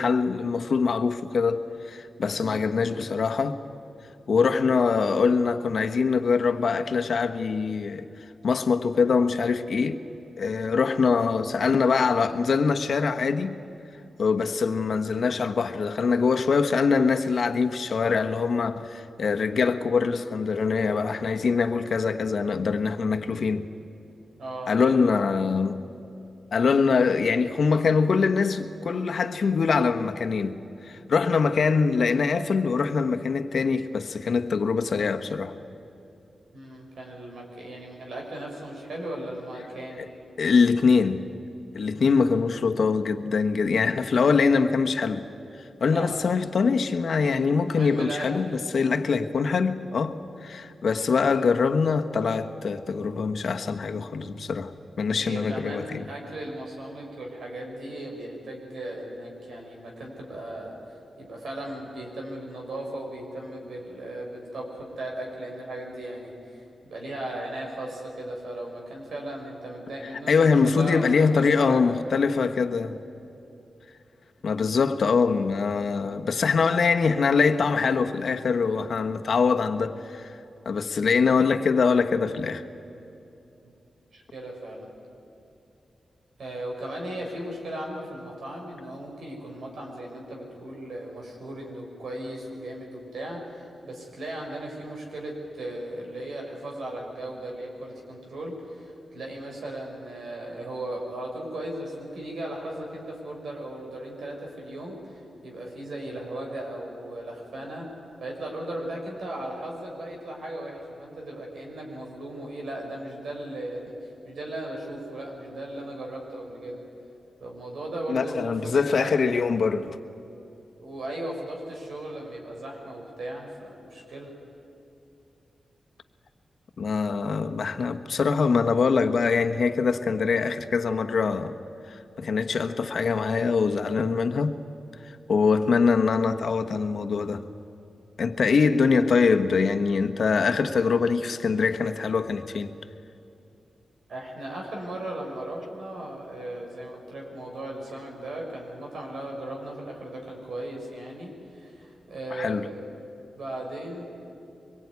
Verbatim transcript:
حل المفروض معروف وكده، بس ما عجبناش بصراحة. ورحنا قلنا كنا عايزين نجرب بقى أكلة شعبي، مصمت وكده ومش عارف ايه. آه، رحنا سألنا بقى على، نزلنا الشارع عادي، بس ما نزلناش على البحر، دخلنا جوه شوية وسألنا الناس اللي قاعدين في الشوارع، اللي هم الرجالة الكبار الاسكندرانية بقى، احنا عايزين ناكل كذا كذا، نقدر ان احنا ناكله فين؟ اه. قالوا لنا قالوا لنا يعني هم كانوا كل الناس، كل حد فيهم بيقول على مكانين. رحنا مكان لقيناه قافل، ورحنا المكان التاني، بس كانت تجربة سيئة بصراحة. مم. كان المكان يعني الاكل نفسه مش حلو ولا المكان؟ الاتنين الاتنين ما كانوش لطاف جدا جدا، يعني احنا في الأول لقينا المكان مش حلو، قلنا بس اه. ماشي، طب ماشي، ما يعني ممكن المهم يبقى مش حلو، الاكل. بس الأكل هيكون حلو اه. بس بقى جربنا، طلعت تجربة مش أحسن حاجة خالص بصراحة، مناش إن هي أنا أجربها كمان تاني. أكل المصامت والحاجات دي بيحتاج إنك يعني مكان تبقى يبقى فعلا بيهتم بالنظافة وبيهتم بال... بالطبخ بتاع الأكل، لأن الحاجات دي يعني بيبقى ليها عناية خاصة كده. فلو مكان فعلا أنت متضايق منه أيوة، هي المفروض فشغلها يبقى ليها مصامت طريقة شوية. مختلفة كده. ما بالظبط اه، ما- بس احنا قلنا يعني احنا هنلاقي طعم حلو في الآخر وهنتعوض عن ده، بس لقينا ولا كده ولا كده في الآخر. مشكلة فعلا. آه، وكمان هي في مشكلة عامة في المطاعم، ان هو ممكن يكون مطعم زي ما انت بتقول آه، مشهور انه كويس وجامد وبتاع، بس تلاقي عندنا في مشكلة آه، اللي هي الحفاظ على الجودة، اللي هي كواليتي كنترول. تلاقي مثلا آه، هو على طول كويس، بس ممكن يجي على حظك انت في اوردر او اوردرين ثلاثة في اليوم يبقى في زي لهوجة او لخفانة، فيطلع الاوردر بتاعك انت على حظك بقى يطلع حاجة وحشة، فانت تبقى كأنك مظلوم، وايه لا ده مش ده اللي مش ده اللي انا بشوفه، لا مش ده اللي انا جربته قبل كده. فالموضوع ده برضو مثلا في بالذات في آخر ال... اليوم برضه. وايوه في ضغط الشغل لما يبقى زحمة وبتاع فمشكلة. ما ما احنا بصراحة، ما انا بقول لك بقى، يعني هي كده اسكندرية اخر كذا مرة ما كانتش ألطف حاجة معايا وزعلان منها، واتمنى ان انا اتعود عن الموضوع ده. انت ايه الدنيا طيب؟ يعني انت اخر تجربة ليك في اسكندرية كانت حلوة، كانت فين؟ احنا اخر مرة لما روحنا آه، زي ما قلت لك موضوع السمك ده، كان المطعم اللي جربنا في الاخر ده كان كويس يعني. حلو. آه، بعدين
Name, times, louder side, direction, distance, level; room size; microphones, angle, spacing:
voice 1, 0.0-3.6 4.3-8.1 8.4-10.0 10.4-13.6 14.2-23.7 24.7-25.8 26.5-35.5 40.4-41.3 41.7-45.3 45.8-56.0 70.3-73.0 74.4-82.6 118.1-120.0 126.8-131.6 131.9-134.6 135.0-137.5 138.2-142.7 152.3-152.7, left 5 dB, 65° left, 1.3 m, -23 dB
voice 2, 2.3-2.9 24.4-25.2 36.5-40.1 42.0-42.3 45.9-46.2 47.7-48.5 49.0-49.2 55.2-71.8 83.6-83.7 84.1-84.9 86.4-107.9 108.2-116.8 117.4-119.2 120.8-124.3 138.6-138.7 144.1-152.9 153.3-154.0, right 1 dB, 75° right, 6.0 m, -37 dB
24.5 x 22.0 x 9.7 m
wide cardioid pair, 115°, 0 cm